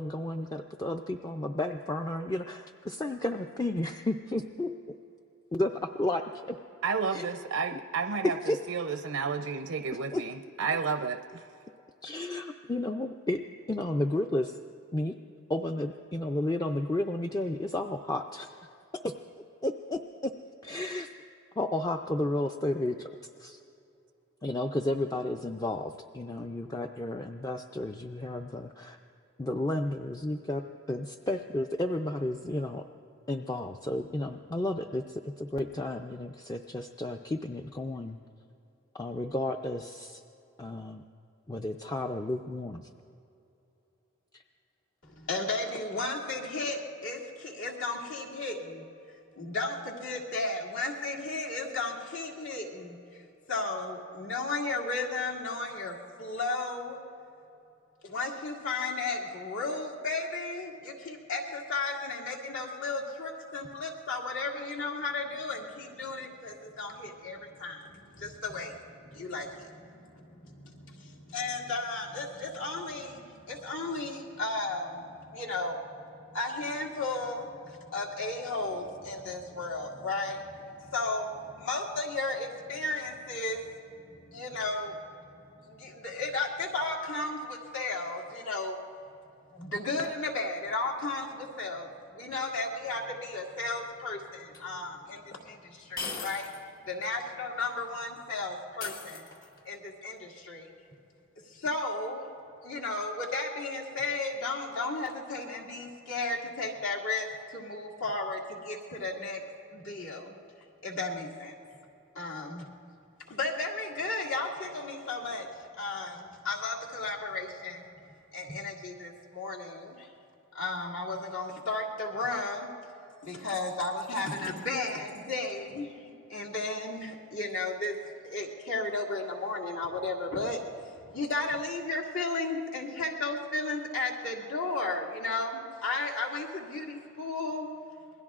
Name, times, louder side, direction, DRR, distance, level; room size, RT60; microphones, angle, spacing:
voice 1, 0.0-5.0 5.5-6.6 7.1-7.3 7.7-7.8 8.2-8.6 10.1-10.2 12.0-13.4 13.7-14.6 14.9-15.1 15.5-18.7 19.0-19.1 19.6-20.3 20.6-21.1 21.6-23.1 23.4-23.6 24.4-29.0 29.4-32.8 33.3-38.2 38.9-40.2 40.6-41.0 41.5-42.9 44.3-44.4, left 1 dB, 15° left, 4 dB, 0.4 m, -32 dB
voice 2, 6.8-8.3 8.7-11.4, right 5 dB, 80° right, 7 dB, 0.6 m, -31 dB
voice 3, 45.0-48.8 49.4-53.0 53.5-57.0 58.0-68.8 69.0-75.8 76.3-83.6 84.2-85.0 85.6-88.8 89.5-96.5 96.9-99.3 99.7-100.7 101.5-102.2 102.6-109.4 109.7-110.3 110.8-111.5 112.2-112.6 113.3-115.5 115.8-117.9 118.3-120.1 120.5-122.7 123.0-128.0 128.2-130.6 131.1-137.7, left 3 dB, 75° left, -2 dB, 2.3 m, -34 dB
sound 1, 94.5-94.6 96.0-96.7 97.0-97.1 98.8-99.7, left 4 dB, 45° left, 1.5 m, -39 dB
27.5 x 21.0 x 2.5 m, 2.7 s
head